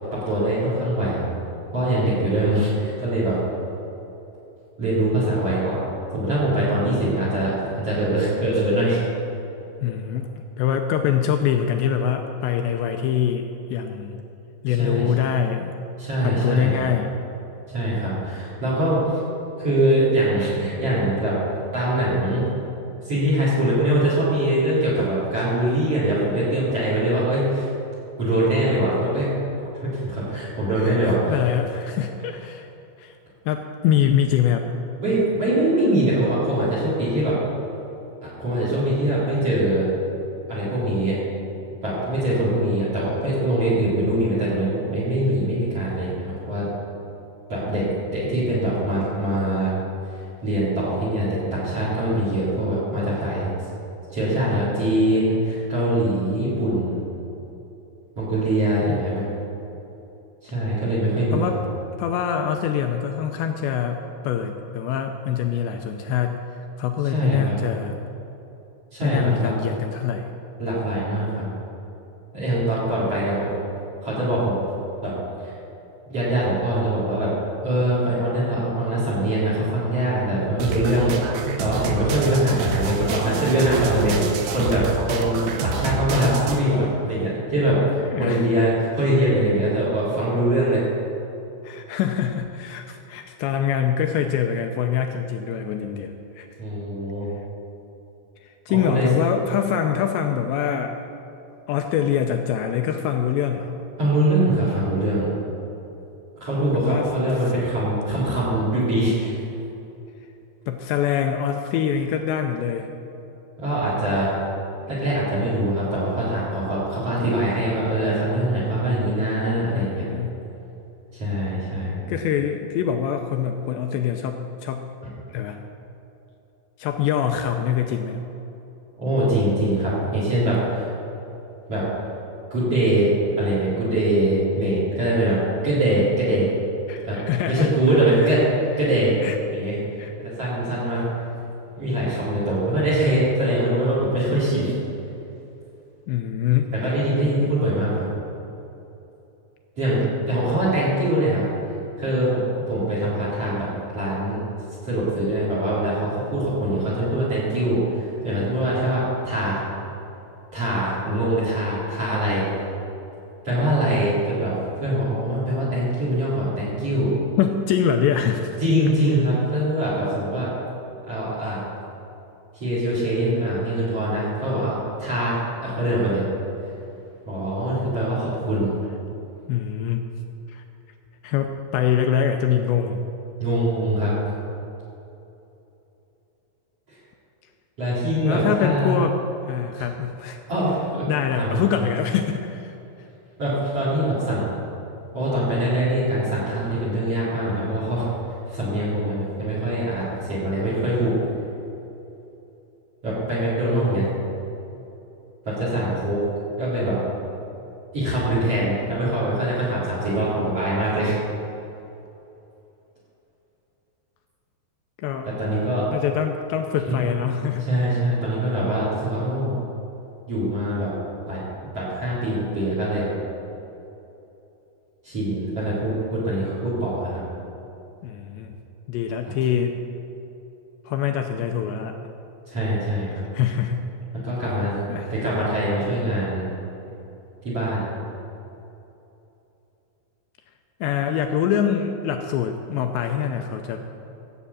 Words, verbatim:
ปรับตัวได้ค่อนข้างไวก็ยังเด็กอยู่เลยก็เลยแบบเรียนรู้ภาษาไวกว่าสมมติถ้าผมไปตอนยี่สิบอาจจะอาจจะเออเออเออหน่อยอืมแปลว่าก็เป็นโชคดีเหมือนกันที่แบบว่าไปในวัยที่ยังเรียนรู้ได้ใช่ปรับตัวใช่ได้ง่ายใช่ครับแล้วก็คืออย่างอย่างแบบตามหนังซีรีส์ไฮสคูลเลยพวกเนี้ยมันจะชอบมีเรื่องเกี่ยวกับแบบการบูลลี่กันเดี๋ยวผมจะเตรียมใจไว้เลยว่าเอ้ยกูโดนแน่เลยว่ะเอ้ยผมผมโดนแน่เลยว่ะอะไรครับครับมีมีจริงไหมครับไม่ไม่ไม่ไม่มีแต่ผมว่าผมอาจจะโชคดีที่แบบผมอาจจะโชคดีที่แบบไม่เจออะไรพวกนี้แบบไม่เจอคนพวกนี้แต่ว่าไอ้โรงเรียนอื่นไม่รู้มีไหมแต่ไม่ไม่มีไม่มีการอะไรอย่างเงี้ยครับเพราะว่าแบบเด็กเด็กที่เป็นแบบมามาเรียนต่อที่เนี่ยเด็กต่างชาติก็ไม่มีเยอะเพราะแบบมาจากหลายเชื้อชาตินะครับจีนเกาหลีญี่ปุ่นมองโกเลียอะไรอย่างเงี้ยครับใช่ก็เลยไม่ค่อยมีเพราะว่าเพราะว่าออสเตรเลียมันก็ค่อนข้างจะเปิดหรือว่ามันจะมีหลายชนชาติเขาก็เลยใช่ไม่น่าครับจะใช่ไม่น่ามีครับ การเหยียดกันเท่าไหร่หลากหลายมากครับอย่างตอนก่อนไปเราเขาจะบอกผมแบบญาติญาติของพ่อจะบอกว่าแบบเออไปวันนั้นเราวันนั้นสำเนียงนะเขาฟังยากแต่ว่าเป็นเรื่องต่อถึงก็เพื่อนเรื่องอาหารเราอาจจะเรื่องอาหารเลยคนแบบคนต่างชาติเขามาที่มีอะไรเงี้ยที่แบบมาเลเซียก็เรียนอะไรเงี้ยแต่ว่าฟังรู้เรื่องเลยตอนทำงานก็เคยเจอเหมือนกันคนยากจริงๆด้วยคนอินเดียโอ้จริงเหรอแต่ว่าถ้าฟังถ้าฟังแบบว่าออสเตรเลียจ๋าๆเลยก็ฟังรู้เรื่องฟังรู้เรื่องกับฟังรู้เรื่องเขารู้แบบว่าเขาเรียกว่าเป็นคำคำคำดูดีแบบแสแลงออสซี่อะไรนี้ก็ได้หมดเลยก็อาจจะแรกๆอาจจะไม่รู้ครับแต่ว่าพอถามเขาเขาเขาอธิบายให้ว่าเออคำนี้หมายความว่าอย่างนี้นะอะไรอย่างเงี้ยใช่ใช่ก็คือที่บอกว่าคนแบบคนออสเตรเลียชอบชอบอะไรวะชอบย่อคำนี่คือจริงไหมโอ้จริงจริงครับอย่างเช่นแบบแบบ good day อะไรเงี้ย good day mate ก็จะเป็นแบบ good day good day แบบไม่ใช่ good แต่เป็น good good day อย่างเงี้ยจะสั้นสั้นมากมีหลายคำเลยแต่ว่าไม่ได้ใช้แสดงว่าไม่ค่อยชินอืมแต่ก็ได้ยินได้ยินพูดบ่อยมากอย่างอย่างของเขาว่า thank you เนี่ยครับคือผมไปทำพาร์ทไทม์แบบร้านสะดวกซื้อด้วยแบบว่าเวลาเขาพูดขอบคุณเขาจะพูดว่า thank you อย่างนั้นพูดว่าถ้าทาทาผมงงเลยทาทาอะไรแปลว่าอะไรคือแบบเพื่อนบอกว่าแปลว่า thank you ย่อมาจาก thank you จริงเหรอเนี่ยจริงจริงครับเรื่องแบบสมมติว่าเอาอ่าเฮียเชียวเชนอ่ะนี่เงินทอนนะก็บอกทาก็เดินมาเลยอ๋อคือแปลว่าขอบคุณอืมครับไปแรกๆอาจจะมีงงงงงครับแล้วที่แล้วถ้าเป็นพวกอ่าครับอ๋อได้นะพูดก่อนเลยครับแบบตอนที่ผมสั่งโอ้ตอนไปแรกๆนี่การสั่งข้าวนี่เป็นเรื่องยากมากนะเพราะว่าเขาสำเนียงผมยังไม่ค่อยอ่านเสียงอะไรไม่ค่อยถูกแบบไปแมคโดนัลด์เนี่ยแบบจะสั่งโค้กก็เป็นแบบอีกคำหนึ่งแทนแล้วไม่พอเขาจะมาถามสามสี่รอบผมอายมากเลยก็แต่ตอนนี้ก็อาจจะต้องต้องฝึกไปเนาะใช่ใช่ตอนนี้ก็แบบว่าเขาอยู่มาแบบหลายแบบห้าปีหกปีแล้วก็เลยชินก็เลยพูดพูดตอนนี้พูดบอกแล้วอืมดีแล้วที่พ่อแม่ตัดสินใจถูกแล้วใช่ใช่ครับแล้วก็กลับมาไปกลับมาไทยมาช่วยงานที่บ้านอ่าอยากรู้เรื่องหลักสูตรม.ปลายที่นั่นเนี่ยเขาจะ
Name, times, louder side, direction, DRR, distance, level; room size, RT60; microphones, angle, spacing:
voice 1, 0.1-1.2 1.7-3.4 4.8-5.8 6.1-9.0 14.7-15.1 16.0-16.8 17.7-19.0 19.6-21.4 21.7-22.4 23.0-27.7 28.2-29.3 29.7-31.2 35.0-37.4 38.4-39.9 40.5-41.2 41.8-46.7 47.5-47.9 48.1-49.7 50.4-53.5 54.1-57.0 58.2-59.2 60.5-61.5 67.1-67.6 68.9-69.5 70.6-71.5 72.3-73.5 74.0-74.6 75.0-75.1 76.1-77.3 77.6-84.2 84.5-90.8 96.6-97.3 98.7-99.1 104.0-105.3 106.4-109.4 113.6-114.3 114.9-120.1 121.1-122.0 129.0-130.9 131.7-131.8 132.5-133.1 133.4-135.4 135.6-136.5 137.0-137.2 137.5-139.1 139.5-139.8 140.2-141.1 141.8-144.7 146.7-148.1 149.8-151.4 152.0-153.7 153.9-154.4 154.8-159.6 160.5-162.7 163.4-167.1 168.6-170.5 171.0-171.6 172.5-176.3 177.3-178.7 183.4-184.1 187.8-189.0 189.7-189.9 190.5-191.1 191.3-191.7 193.4-194.5 195.1-198.0 198.5-201.1 203.0-204.1 205.5-206.2 206.6-207.0 207.9-211.1 215.2-215.9 217.6-219.5 220.3-220.9 221.3-221.4 221.7-223.1 225.0-227.2 232.5-233.2 234.2-234.7 235.1-236.5 237.4-237.9, right 1 dB, 30° right, -7 dB, 4.6 m, -23 dB
voice 2, 9.8-10.3 10.6-14.2 14.6-15.7 16.2-17.1 30.8-32.7 33.0-33.1 33.5-34.8 58.9-59.0 61.3-61.6 62.0-66.5 66.8-68.0 69.0-70.3 88.0-88.5 91.6-96.5 98.4-101.1 101.7-103.7 106.7-107.5 110.7-112.9 119.7-120.4 122.1-124.8 125.3-125.6 126.8-128.3 136.9-137.7 139.2-139.4 140.0-140.1 146.1-147.0 147.4-147.5 167.4-168.6 179.5-180.0 180.5-180.6 181.2-183.0 188.2-189.2 189.5-190.4 191.1-192.7 215.0-215.3 215.9-217.7 228.0-228.6 228.9-229.8 230.8-232.0 233.1-233.8 234.9-235.1 240.8-243.9, left 9 dB, 85° left, 5 dB, 2.6 m, -24 dB
sound 1, 80.6-86.6, right 5 dB, 75° right, 2.5 m, -27 dB
13.5 x 8.1 x 8.6 m, 2.9 s
omnidirectional pair, 5.7 m